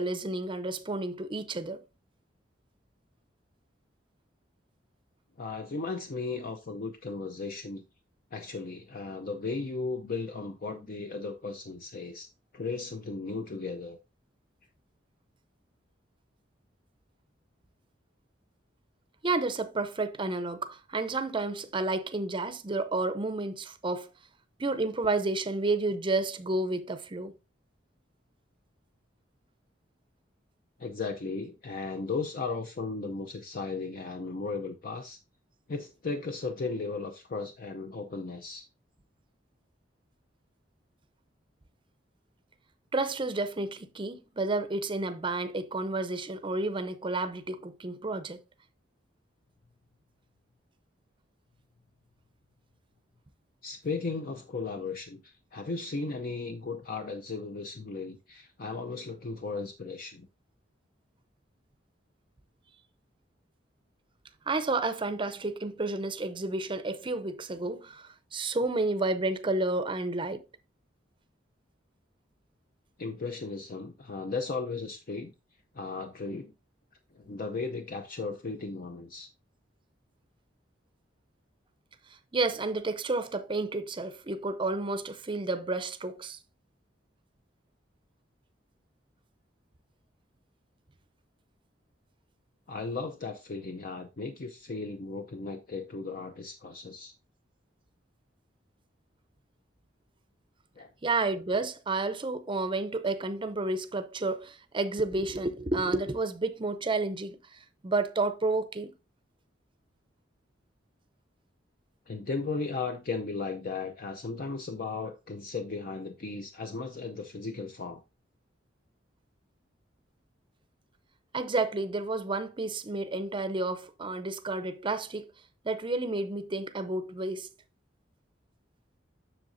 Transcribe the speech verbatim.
listening and responding to each other. Uh, it reminds me of a good conversation, actually. Uh, the way you build on what the other person says, create something new together. Yeah, that's a perfect analog. And sometimes, uh, like in jazz, there are moments of pure improvisation where you just go with the flow. Exactly, and those are often the most exciting and memorable parts. It takes a certain level of trust and openness. Trust is definitely key, whether it's in a band, a conversation, or even a collaborative cooking project. Speaking of collaboration, have you seen any good art exhibits recently? I'm always looking for inspiration. I saw a fantastic Impressionist exhibition a few weeks ago. So many vibrant color and light. Impressionism, uh, that's always a street, uh, treat. The way they capture fleeting moments. Yes, and the texture of the paint itself, you could almost feel the brush strokes. I love that feeling. Uh, it make you feel more connected to the artist process. Yeah, it was. I also uh, went to a contemporary sculpture exhibition uh, that was a bit more challenging but thought provoking. Contemporary art can be like that, uh, sometimes about concept behind the piece as much as the physical form. Exactly, there was one piece made entirely of uh, discarded plastic that really made me think about waste.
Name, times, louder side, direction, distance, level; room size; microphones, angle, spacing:
voice 1, 0.0-1.8 19.2-24.1 24.6-27.3 42.9-48.4 64.5-70.5 82.3-86.4 101.0-108.9 121.3-125.3 125.6-127.5, right 2 dB, 25° right, 0.6 m, -31 dB
voice 2, 5.4-7.8 8.3-12.3 12.5-14.0 30.8-35.2 35.7-38.7 53.6-60.3 73.0-75.3 75.7-76.5 77.1-79.3 92.7-97.1 100.8-100.9 112.1-118.0, left 4 dB, 50° left, 0.6 m, -36 dB
7.6 x 6.5 x 2.6 m
head